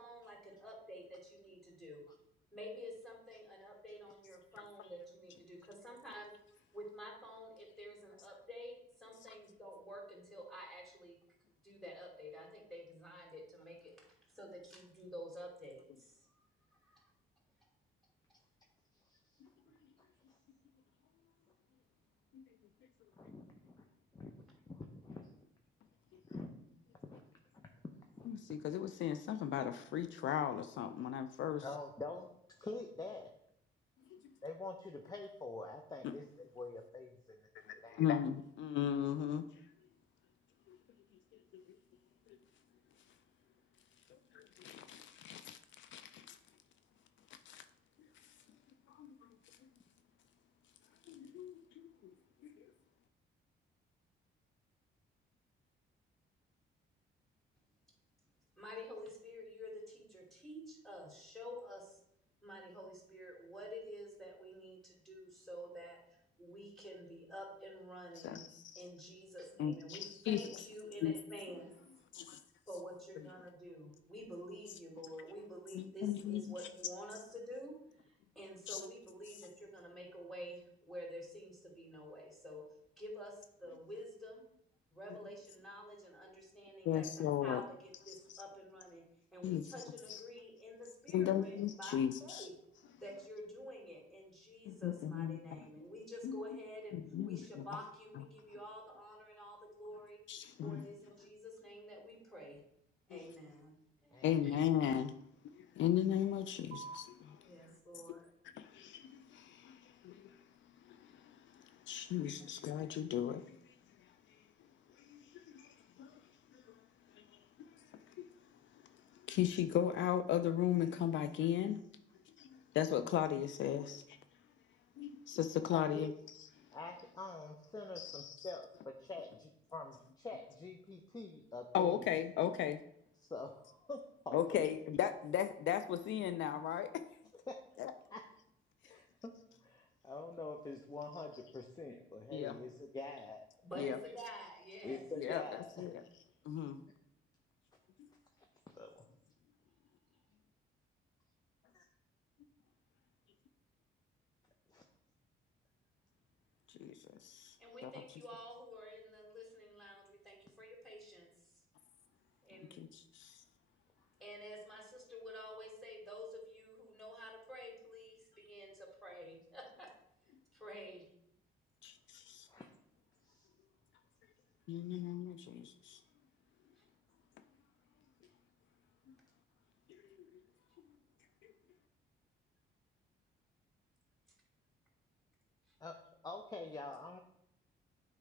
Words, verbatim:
phone, like an update that you need to do. Maybe it's something, an update on your phone that you need to do. Because sometimes with my phone, if there's an update, some things don't work until I actually do that update. I think they designed it to make it so that you do those updates. Let me see, because it was saying something about a free trial or something when I first. No, don't click that. They want you to pay for it. I think this is the way of phasing it. Mm-hmm. Mighty Holy Spirit, you're the teacher. Teach us, show us, Mighty Holy Spirit, what it is that we need to do so that we can be up and running in Jesus' name. And we thank you in advance for what you're going to do. We believe you, Lord. We believe this is what you want us to do. And so we believe that you're going to make a way where there seems to be no way. So give us the wisdom, revelation, knowledge, and understanding yes, as to how to get this up and running. And we touch and agree in the spirit by faith that you're doing it in Jesus' mighty name. And we just go ahead and we shabak you. We give you all the honor and all the glory. For it is in Jesus' name that we pray. Amen. Amen. In the name of Jesus. Yes, Lord. Jesus, God, you do it. Can she go out of the room and come back in? That's what Claudia says. Sister Claudia. I um sent her some steps for chat G, from Chat G P T. Oh, okay, okay. So okay, that that that's what's in now, right? I don't know if it's one hundred percent, but hey, yeah. It's a guide. But yeah. It's a guide, yeah. It's a yeah, guide. That's it. Mm-hmm. So. Jesus. And we thank you all who are in the listening lounge. We thank you for your patience. And, and as my sister would always say, those of you who know how to pray, please begin to pray. Pray. Jesus. In the name of Jesus. Uh, okay, y'all. I'm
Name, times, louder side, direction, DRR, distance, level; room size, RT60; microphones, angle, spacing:
voice 1, 0.0-2.0 2.5-6.3 6.7-11.2 11.6-13.9 14.3-16.3 16.8-17.1 58.6-62.0 62.4-71.7 72.7-82.6 83.0-84.5 84.9-87.1 87.4-89.0 89.3-92.5 93.0-97.0 97.2-100.2 100.6-102.6 103.1-103.7 104.0-104.5 107.4-108.3 143.6-145.0 145.3-145.6 157.6-161.3 162.4-162.8 164.2-169.9 170.5-171.1 176.8-176.9, equal, ahead, -2 dB, 2.9 m, -50 dB
voice 2, 23.2-23.8 24.1-24.3 24.7-25.3 26.3-26.5 27.0-27.2 28.1-28.3 31.6-32.3 32.6-33.3 34.4-37.2 37.7-38.0 104.1-104.3 125.7-126.1 126.7-132.1 133.3-134.0 134.3-134.7 137.5-137.6 138.1-138.2 138.8-139.3 139.6-143.4 144.8-145.8 148.4-148.5 148.7-149.0 154.7-154.8 172.5-172.7 173.2-173.5 185.8-185.9 186.2-187.2, left 3 dB, 20° left, 4 dB, 0.7 m, -46 dB
voice 3, 28.3-31.6 34.1-34.2 36.0-36.1 37.7-39.5 40.7-40.8 41.5-41.6 44.3-46.4 47.5-47.6 49.0-49.1 51.1-52.1 52.4-52.5 68.2-68.8 69.6-70.7 71.0-71.1 72.1-72.4 75.7-76.5 78.7-78.8 86.9-87.6 88.1-88.2 89.4-89.6 90.1-90.2 91.1-92.5 94.7-95.4 96.2-96.4 96.9-97.6 100.3-100.8 103.1-103.2 104.2-105.1 105.5-107.5 108.6-110.4 110.8-113.6 115.1-115.2 115.5-116.2 117.6-117.7 118.1-118.3 119.3-121.8 122.4-124.2 125.0-126.1 128.0-128.5 131.7-132.8 134.3-137.0 137.8-137.9 142.3-142.6 143.8-144.0 145.2-145.4 145.8-146.0 146.5-146.8 156.7-157.6 157.8-157.9 162.8-163.4 171.8-172.5 174.7-176.0, left 10 dB, 70° left, 11 dB, 0.4 m, -37 dB
sound 1, 106.7-113.7, right 4 dB, 40° right, 1.3 m, -59 dB
8.2 x 3.2 x 4.7 m, 0.73 s
cardioid pair, 90°, 20 cm